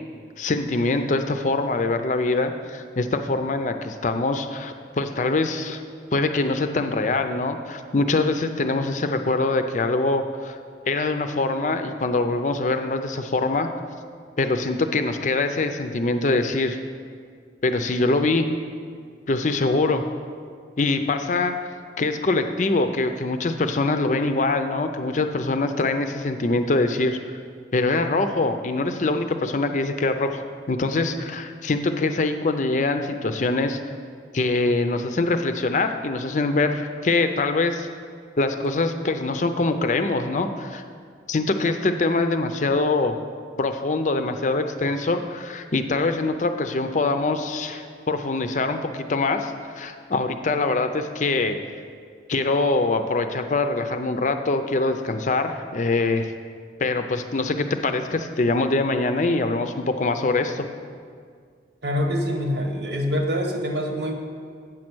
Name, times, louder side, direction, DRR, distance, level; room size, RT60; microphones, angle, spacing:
voice 1, 0.4-5.8 6.1-10.6 10.9-13.7 14.4-16.8 17.6-18.5 19.3-20.0 20.8-21.5 22.0-27.2 27.7-30.4 30.7-33.8 34.3-37.9 38.4-40.8 41.3-43.1 43.6-51.6 52.3-56.3 56.8-60.6, left 3 dB, 45° left, 8 dB, 0.5 m, -23 dB
voice 2, 61.8-64.1, equal, 70° right, 3 dB, 1.2 m, -25 dB
8.9 x 6.3 x 6.1 m, 2.1 s
head